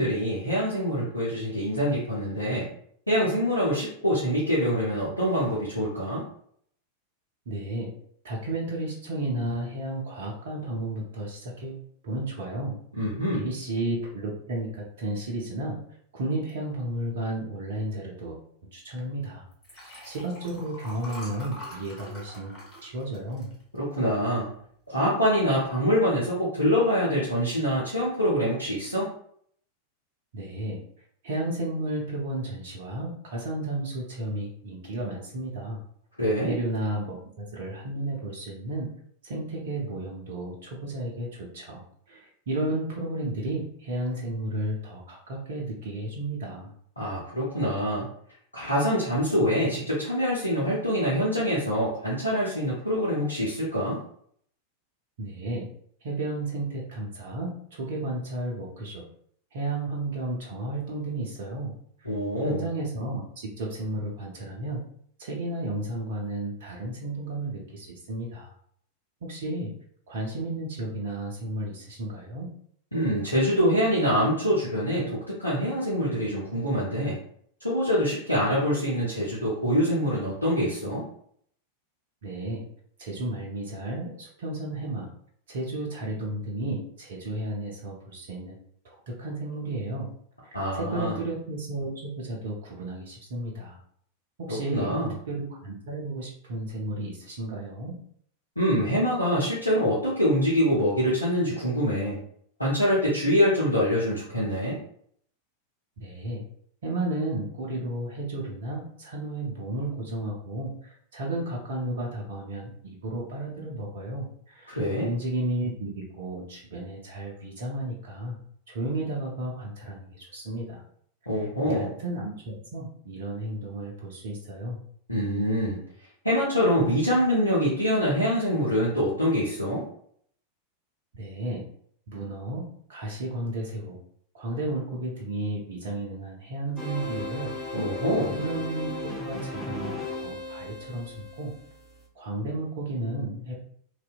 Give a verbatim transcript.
들이 해양 생물을 보여주신 게 인상 깊었는데, 해양 생물학을 쉽고 재밌게 배우려면 어떤 방법이 좋을까? 네, 다큐멘터리 시청이나 해양 과학관 방문부터 시작해 보면 좋아요. 음흠. 비비씨 블루 플래닛 같은 시리즈나 국립해양박물관 온라인 자료도 추천합니다. 시각적으로 경험하면 이해가 훨씬 쉬워져요. 그렇구나. 과학관이나 박물관에서 꼭 들러봐야 될 전시나 체험 프로그램 혹시 있어? 네, 해양생물 표본 전시와 가상잠수 체험이 인기가 많습니다. 그래? 해류나 먹이사슬을 한눈에 볼 수 있는 생태계 모형도 초보자에게 좋죠. 이런 프로그램들이 해양 생물을 더 가깝게 느끼게 해줍니다. 아, 그렇구나. 가상 잠수 외에 직접 참여할 수 있는 활동이나 현장에서 관찰할 수 있는 프로그램 혹시 있을까? 네, 해변 생태 탐사, 조개 관찰 워크숍, 해양 환경 정화 활동 등이 있어요. 오, 현장에서 직접 생물을 관찰하면 책이나 영상과는 다른 생동감을 느낄 수 있습니다. 혹시 관심 있는 지역이나 생물 있으신가요? 음, 제주도 해안이나 암초 주변에 독특한 해양 생물들이 좀 궁금한데, 초보자도 쉽게 알아볼 수 있는 제주도 고유 생물은 어떤 게 있어? 네, 제주 말미잘, 수평선 해마, 제주 자리돔 등이 제주 해안에서 볼 수 있는 독특한 생물이에요. 색깔이 아, 뚜렷해서 초보자도 구분하기 쉽습니다. 혹시 그렇구나. 특별히 관찰해보고 싶은 생물이 있으신가요? 음, 해마가 실제로 어떻게 움직이고 먹이를 찾는지 궁금해. 관찰할 때 주의할 점도 알려주면 좋겠네. 네, 해마는 꼬리로 해조류나 산호의 몸을 고정하고 작은 각각류가 다가오면 입으로 빨아들여 먹어요. 그래? 움직임이 느리고 주변에 잘 위장하니까 조용히 다가가 관찰하는 게 좋습니다. 오호. 얕은 암초에서 이런 행동을 볼 수 있어요. 음, 해마처럼 위장 능력이 뛰어난 해양생물은 또 어떤 게 있어? 네, 문어, 가시광대새우, 광대물고기 등이 위장에 능한 해양 생물이에요. 오호. 문어는 뼈가 질감이 더 바위처럼 숨고 광대물고기는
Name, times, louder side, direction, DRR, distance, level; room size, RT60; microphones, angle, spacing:
voice 1, 0.0-2.7 3.1-6.2 13.0-13.5 23.8-24.5 24.9-29.1 36.2-36.5 47.0-48.1 48.5-54.0 62.1-62.6 72.9-75.1 75.4-77.2 77.6-81.1 90.5-91.2 94.5-95.1 98.6-102.2 102.6-104.8 114.7-115.1 121.3-121.9 125.1-125.8 126.2-129.8 137.7-138.4, equal, 85° left, -7 dB, 0.5 m, -25 dB
voice 2, 7.5-7.9 8.2-15.8 16.1-18.4 18.7-19.4 19.8-23.5 30.3-30.8 31.2-35.8 36.4-38.9 39.2-46.7 55.2-55.7 56.0-59.0 59.5-61.7 62.0-62.1 62.4-64.8 65.2-68.5 69.2-69.7 70.1-72.5 82.2-82.7 83.0-85.1 85.5-88.6 88.8-90.1 90.4-93.8 94.4-95.0 95.3-98.0 106.0-106.4 106.8-118.4 118.7-120.8 121.3-124.8 131.1-131.7 132.1-134.0 134.3-137.5 138.3-138.9 139.2-141.5 142.1-143.5, right 1 dB, 60° right, -2 dB, 0.5 m, -33 dB
Liquid, 19.5-24.2 24.6-24.9 25.2-25.3, equal, 35° left, 1.3 m, -44 dB
sound 1, 136.8-142.0, left 2 dB, 5° left, 0.6 m, -36 dB
2.6 x 2.1 x 2.4 m, 0.64 s
figure-of-eight pair, 90°, 0 cm